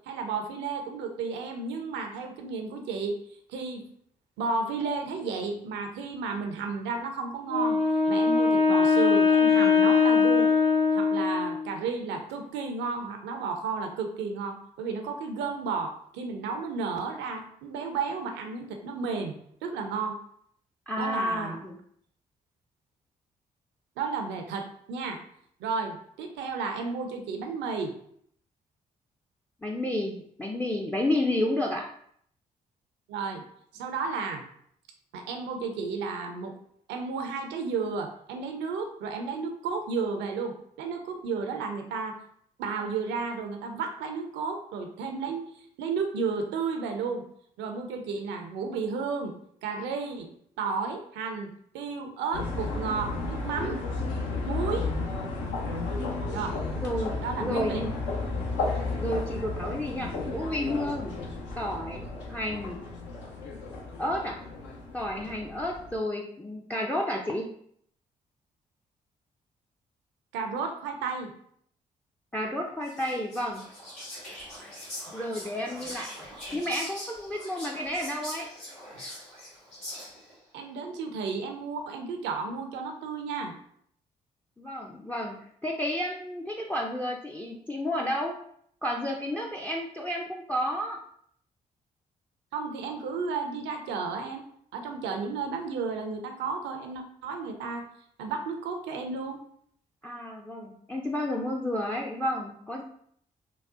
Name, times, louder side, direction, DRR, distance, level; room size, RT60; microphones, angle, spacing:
voice 1, 0.1-3.2 3.5-3.8 4.4-7.8 8.1-10.5 10.9-19.3 19.6-20.2 21.0-21.6 24.0-25.2 25.6-27.9 33.1-33.4 33.7-34.4 35.1-36.5 36.9-42.2 42.6-45.4 45.8-47.2 47.6-49.3 49.6-50.3 50.6-53.8 54.4-54.9 56.3-56.5 57.2-57.8 70.3-71.3 80.5-83.5 92.5-94.4 94.7-97.8 98.2-99.4, right 4 dB, 70° right, 5 dB, 0.5 m, -32 dB
Wind instrument woodwind instrument, 7.5-11.7, left 5 dB, 35° left, 0.9 m, -22 dB
voice 2, 20.9-21.8 29.6-31.9 56.7-57.9 59.0-61.2 61.6-62.8 64.0-64.4 64.9-67.4 72.3-73.6 75.1-76.1 76.5-78.5 84.6-85.4 85.6-88.3 88.8-91.0 100.0-102.8, left 1 dB, 10° left, 0 dB, 0.4 m, -31 dB
sound 1, 52.3-66.0, left 3 dB, 70° left, 0.6 m, -33 dB
Whispering, 72.8-80.4, left 1 dB, 85° left, 1.5 m, -42 dB
3.9 x 2.1 x 2.4 m, 0.66 s
hypercardioid pair, 40°, 19 cm